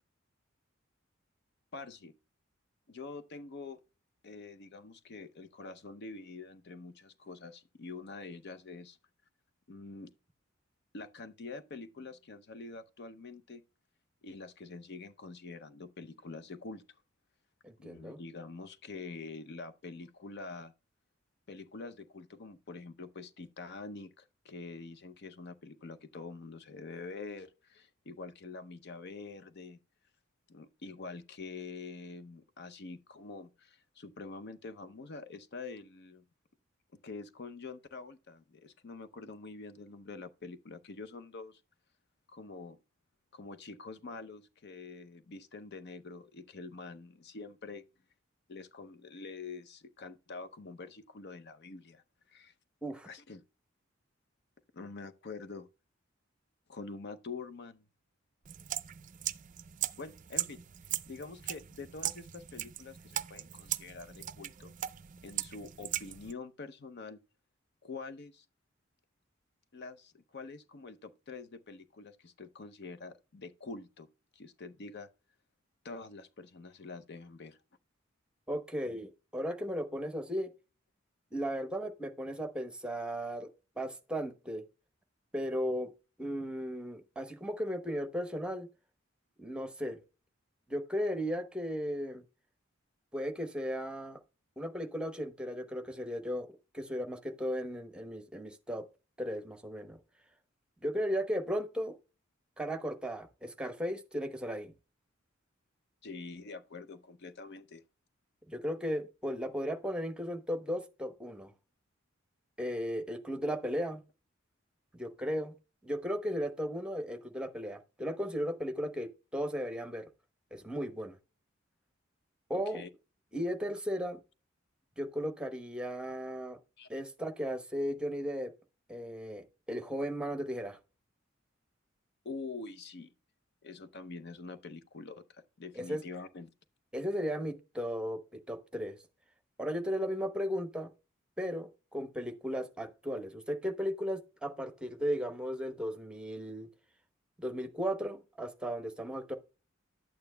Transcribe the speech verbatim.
Parce, yo tengo, eh, digamos que el corazón dividido entre muchas cosas y una de ellas es mm, la cantidad de películas que han salido actualmente y las que se siguen considerando películas de culto. Mm, Entiendo. Digamos que la película, películas de culto como por ejemplo pues Titanic, que dicen que es una película que todo el mundo se debe ver, igual que La Milla Verde, igual que así como supremamente famosa, esta del que es con John Travolta, es que no me acuerdo muy bien del nombre de la película, que ellos son dos como, como chicos malos que visten de negro y que el man siempre les, con- les cantaba como un versículo de la Biblia. Uf, Es que no me acuerdo, con Uma Thurman. Bueno, en fin, digamos que de todas estas películas que se pueden considerar de culto, en su opinión personal, ¿cuáles las, cuál es como el top tres de películas que usted considera de culto? Que usted diga, todas las personas se las deben ver. ok, ahora que me lo pones así, la verdad me, me pones a pensar bastante, pero mm, así como que mi opinión personal, no sé, yo creería que puede que sea una película ochentera, yo creo que sería yo, que estuviera más que todo en, en, en mis, en mis top tres más o menos. Yo creería que de pronto, cara cortada, Scarface tiene que estar ahí. Sí, de acuerdo, completamente. Yo creo que pues, la podría poner incluso en top dos, top uno. Eh, el Club de la Pelea, yo creo. Yo creo que sería top uno el Club de la Pelea. Yo la considero una película que todos deberían ver. Es muy buena. Ok, O, y de tercera, yo colocaría esta que hace Johnny Depp, eh, El joven Manos de Tijera. uy, sí, eso también es una peliculota, Ese, es, definitivamente. ese sería mi top, mi top tres. Ahora yo te haré la misma pregunta, pero con películas actuales. ¿Usted qué películas a partir de, digamos, del dos mil dos mil cuatro hasta donde estamos actualmente?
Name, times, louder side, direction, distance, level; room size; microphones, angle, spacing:
voice 1, 1.7-2.1 2.9-3.8 4.2-9.0 9.7-10.1 10.9-13.6 14.2-16.8 17.8-20.7 21.5-29.8 30.5-36.2 36.9-41.6 42.3-42.8 43.3-47.8 48.5-52.5 53.1-53.4 54.7-55.7 56.7-57.9 60.0-60.6 61.1-64.7 65.2-67.2 67.8-68.4 69.7-74.1 74.3-75.1 75.8-77.6 106.0-107.8 122.5-122.9 126.8-126.9 132.2-133.1 133.6-136.5, left 3 dB, 55° left, 0.6 m, -46 dB
voice 2, 17.6-18.2 52.8-53.1 78.5-80.5 81.3-83.5 83.8-84.6 85.3-85.9 86.2-88.7 89.4-90.0 90.7-92.2 93.1-94.2 94.6-96.5 96.7-98.9 99.2-100.0 100.8-101.9 102.6-104.7 108.5-111.5 112.6-114.0 114.9-115.5 115.8-120.1 120.5-121.2 122.5-122.8 123.3-124.2 125.0-126.6 126.9-128.5 128.9-130.8 135.7-136.0 136.9-138.2 138.5-139.0 139.6-140.9 141.4-146.7 147.4-149.3, equal, 5° right, 0.9 m, -36 dB
sound 1, 58.5-66.3, right 12 dB, 40° right, 0.4 m, -39 dB
11.5 x 8.8 x 2.2 m
head